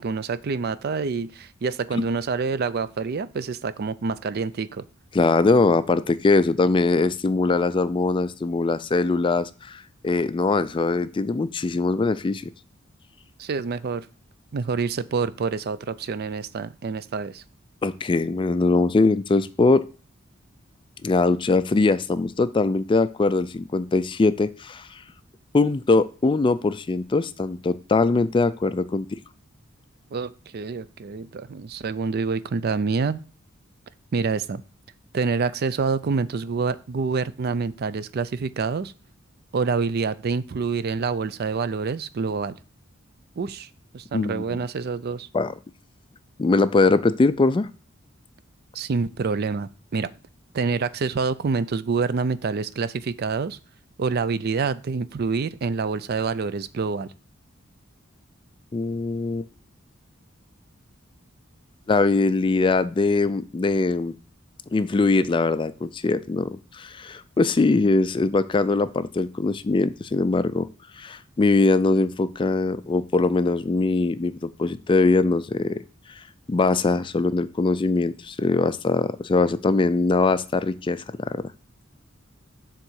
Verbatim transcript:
uno se aclimata y, y hasta cuando uno sale del agua fría, pues está como más calientico. Claro, aparte que eso también estimula las hormonas, estimula células, eh, no, eso eh, tiene muchísimos beneficios. Sí, es mejor, mejor irse por, por esa otra opción en esta, en esta vez. Ok, bueno, nos vamos a ir entonces por la ducha fría, estamos totalmente de acuerdo, el cincuenta y siete punto uno por ciento están totalmente de acuerdo contigo. Ok, ok, dame un segundo y voy con la mía. Mira esta. Tener acceso a documentos guber- gubernamentales clasificados o la habilidad de influir en la bolsa de valores global. Ush, están re Mm, buenas esas dos. wow. ¿Me la puede repetir, porfa? Sin problema. Mira, tener acceso a documentos gubernamentales clasificados o la habilidad de influir en la bolsa de valores global. Mm, La habilidad de, de influir, la verdad, considero, ¿no? Pues sí, es, es bacano la parte del conocimiento, sin embargo, mi vida no se enfoca, o por lo menos mi, mi propósito de vida no se basa solo en el conocimiento, se basa, se basa también en una vasta riqueza, la verdad.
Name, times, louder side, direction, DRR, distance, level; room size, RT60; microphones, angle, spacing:
voice 1, 0.0-4.8 13.4-14.1 14.5-17.4 30.1-33.2 34.1-34.6 35.1-38.9 39.5-42.5 43.4-43.7 43.9-45.3 48.7-50.1 50.5-53.6 54.0-57.1, right 4 dB, 50° right, 15 dB, 0.4 m, -27 dB
voice 2, 5.1-12.4 17.8-19.8 21.0-24.9 25.5-29.2 44.1-44.4 45.3-45.5 46.4-47.7 58.7-59.5 61.9-64.1 64.7-70.7 71.0-75.8 76.5-81.4, left 3 dB, 25° left, 14 dB, 0.3 m, -22 dB
7.1 x 3.9 x 6.3 m, 0.36 s
head